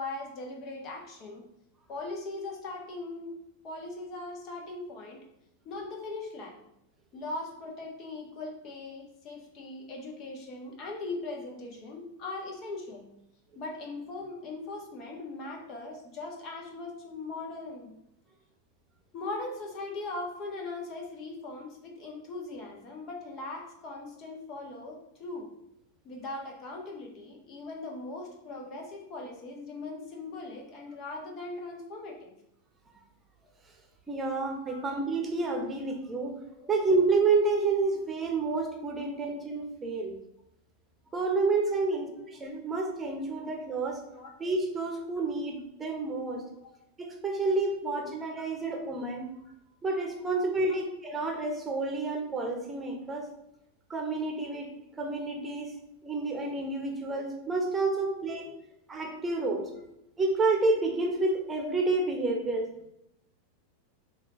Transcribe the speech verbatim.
requires deliberate action. Policies are starting policies are a starting point, not the finish line. Laws protecting equal pay, safety, education, and representation are essential, but inform- enforcement matters just as much modern. Modern society often announces reforms with enthusiasm but lacks constant follow through. Without accountability, even the most progressive policies remain symbolic and rather than transformative. Yeah, I completely agree with you. Like implementation is where most good intention fail. Governments and institutions must ensure that laws reach those who need them most, especially marginalized women. But responsibility cannot rest solely on policymakers. Community, communities indi- and individuals must also play active roles. Equality begins with everyday behaviors.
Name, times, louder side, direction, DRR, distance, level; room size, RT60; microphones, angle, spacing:
voice 1, 0.0-1.4 1.9-3.4 3.6-5.2 5.6-6.6 7.1-13.1 13.5-17.9 19.1-25.5 26.0-32.3 34.7-34.9 36.6-36.7 41.8-42.3 44.1-44.3 46.6-46.7 47.9-48.0 50.3-50.4 50.7-50.8 58.2-58.3 59.7-59.8, left 2 dB, 35° left, 0 dB, 1.5 m, -40 dB
voice 2, 34.1-36.4 36.7-40.1 41.1-44.0 44.4-46.4 47.0-49.3 49.8-53.2 53.9-54.7 55.0-55.7 56.0-58.5 58.9-59.7 60.2-62.7, right 3 dB, 15° right, 3 dB, 1.2 m, -29 dB
6.6 x 2.9 x 5.5 m, 0.83 s
figure-of-eight pair, 90°, 0 cm